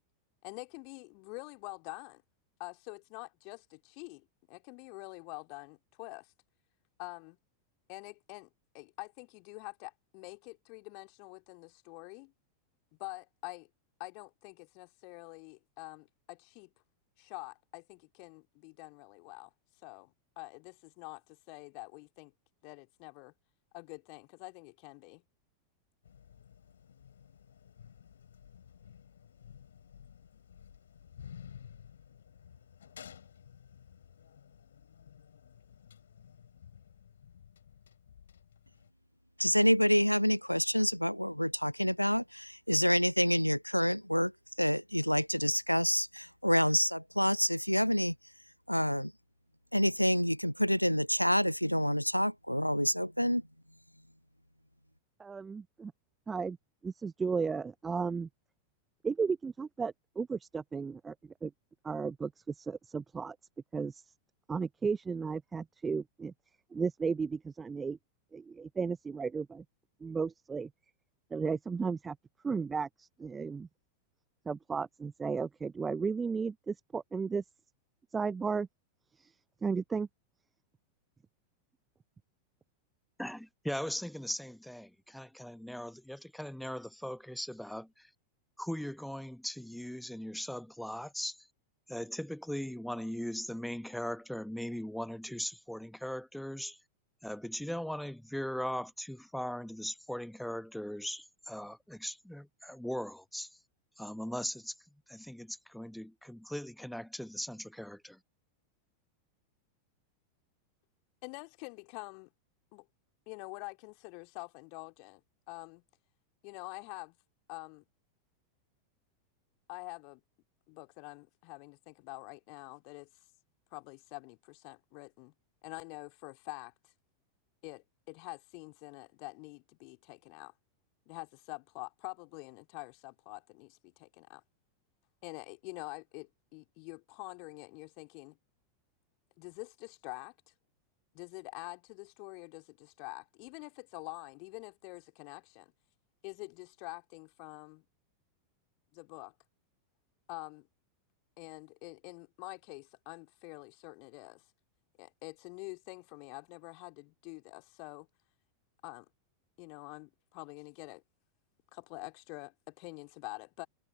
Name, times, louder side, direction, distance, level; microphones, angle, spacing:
voice 1, 0.4-2.2 2.6-6.3 7.0-7.4 7.9-8.5 8.7-12.3 12.9-13.7 14.0-16.7 17.2-19.5 19.8-22.3 22.6-23.3 23.7-25.2 111.2-112.3 112.7-112.9 113.3-115.2 115.5-115.8 116.4-117.2 117.5-117.8 119.7-120.2 120.7-123.1 123.7-125.3 125.6-126.9 127.6-130.5 131.1-134.4 135.2-138.4 139.4-140.3 141.1-145.7 146.2-147.9 148.9-149.3 150.3-150.7 151.4-154.4 155.0-158.1 158.8-159.1 159.6-161.0 161.7-163.7, left 40 dB or more, 45° left, 3.9 m, -46 dB
sound 1, 26.0-38.9, left 8 dB, 65° left, 3.9 m, -54 dB
voice 2, 39.4-44.3 44.6-48.1 48.7-49.1 49.7-53.4, equal, 90° left, 0.5 m, -28 dB
voice 3, 55.2-55.9 56.3-56.6 56.8-58.3 59.0-61.1 61.4-61.5 61.8-63.4 63.7-64.0 64.5-66.3 66.7-68.0 68.3-69.6 70.0-70.7 71.3-72.2 72.4-73.7 74.5-77.4 78.1-78.7 79.2-79.3 79.6-80.1, right 5 dB, 15° right, 0.6 m, -34 dB
voice 4, 83.2-88.1 88.6-91.5 91.9-96.8 97.2-103.6 104.0-104.7 105.1-108.2, equal, ahead, 1.0 m, -39 dB
figure-of-eight pair, 90°, 0 cm